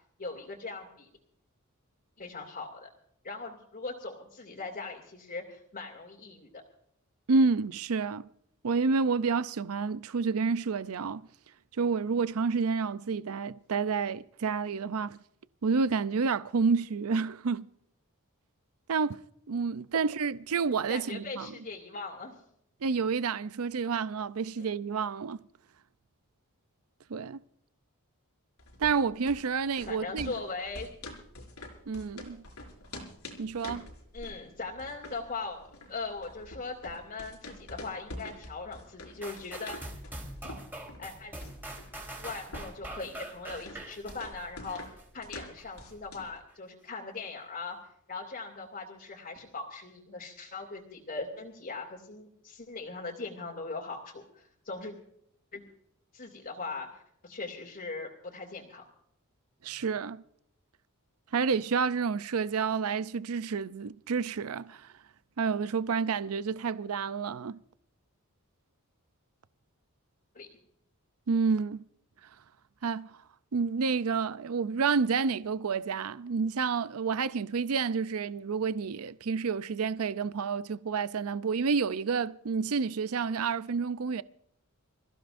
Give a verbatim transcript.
有一个这样比例非常好的。然后如果总自己在家里，其实蛮容易抑郁的。嗯，是我因为我比较喜欢出去跟人社交，就是我如果长时间让我自己待待在家里的话，我就会感觉有点空虚。但嗯，但是这是我的情况，感觉被世界遗忘了。那有一点，你说这句话很好，被世界遗忘了。对，但是我平时那个，我那作为，嗯，你说，嗯，咱们的话，呃，我就说咱们自己的话，应该调整自己，就是觉得，哎，外朋友就可以跟朋友一起吃个饭呢、啊，然后看电影。上期的话就是看个电影啊，然后这样的话就是还是保持一个社交，对自己的身体啊和心心灵上的健康都有好处。总之，自己的话确实是不太健康。是，还是得需要这种社交来去支持支持，然后有的时候不然感觉就太孤单了。嗯，哎，那个我不知道你在哪个国家，你像我还挺推荐，就是如果你平时有时间，可以跟朋友去户外散散步，因为有一个嗯心理学项叫二十分钟公园。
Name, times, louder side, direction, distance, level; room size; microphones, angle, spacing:
voice 1, 0.2-1.1 2.2-2.9 3.2-6.6 20.9-22.3 29.9-30.9 34.1-35.6 35.9-39.9 41.0-41.3 42.2-47.8 48.1-54.9 55.5-55.6 56.1-58.8 70.3-70.5, left 3 dB, 45° left, 2.7 m, -40 dB
voice 2, 7.3-8.3 8.6-11.2 11.8-15.2 15.6-17.7 18.9-19.2 19.5-21.5 22.8-25.4 27.1-27.4 28.8-30.3 31.9-32.4 33.4-33.9 59.6-60.2 61.3-64.9 65.4-67.6 71.3-71.8 72.8-73.1 73.5-84.2, right 5 dB, 75° right, 0.5 m, -29 dB
sound 1, 28.6-46.4, left 2 dB, 90° left, 4.4 m, -46 dB
sound 2, 39.2-45.0 45.6-45.7, right 1 dB, 10° right, 3.8 m, -43 dB
27.0 x 15.5 x 2.6 m
head